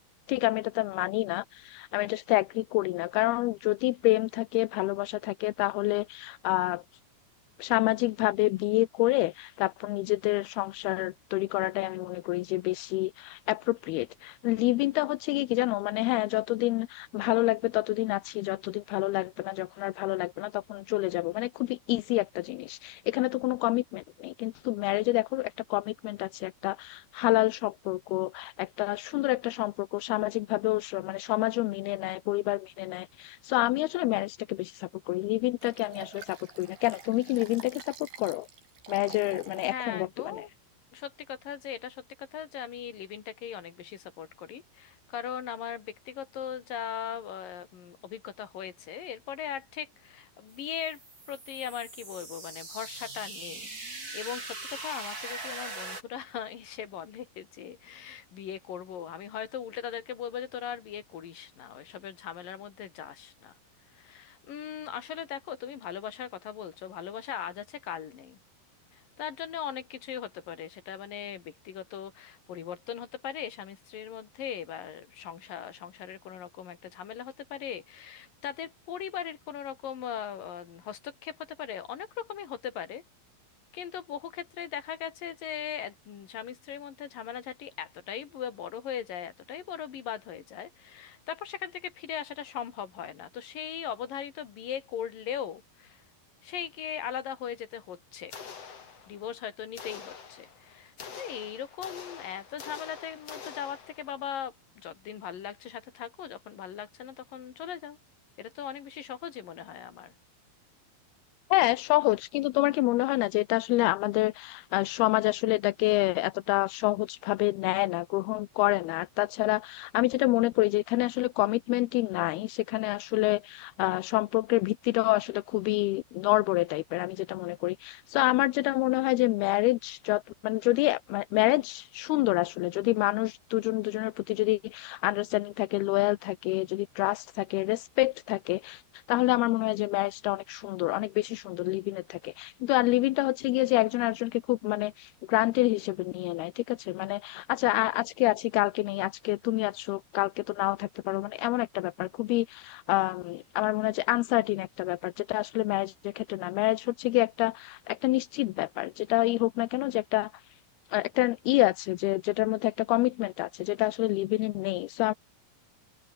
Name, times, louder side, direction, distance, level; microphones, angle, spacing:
voice 1, 0.3-6.8 7.6-38.5 38.9-40.5 111.5-160.4 160.9-165.1, left 20 dB, 80° left, 2.5 m, -28 dB
Liquid, 35.6-39.8 40.3-40.4, right 7 dB, 65° right, 5.6 m, -48 dB
voice 2, 39.7-40.5 40.9-51.0 51.3-63.5 63.9-68.4 68.9-83.0 83.7-96.0 96.4-98.3 99.1-104.5 104.8-108.0 108.4-110.1, left 9 dB, 55° left, 4.0 m, -39 dB
sound 1, 50.5-56.0, right 2 dB, 20° right, 5.5 m, -41 dB
sound 2, 98.3-99.4 99.8-104.3, left 6 dB, 40° left, 3.5 m, -45 dB
omnidirectional pair, 4.9 m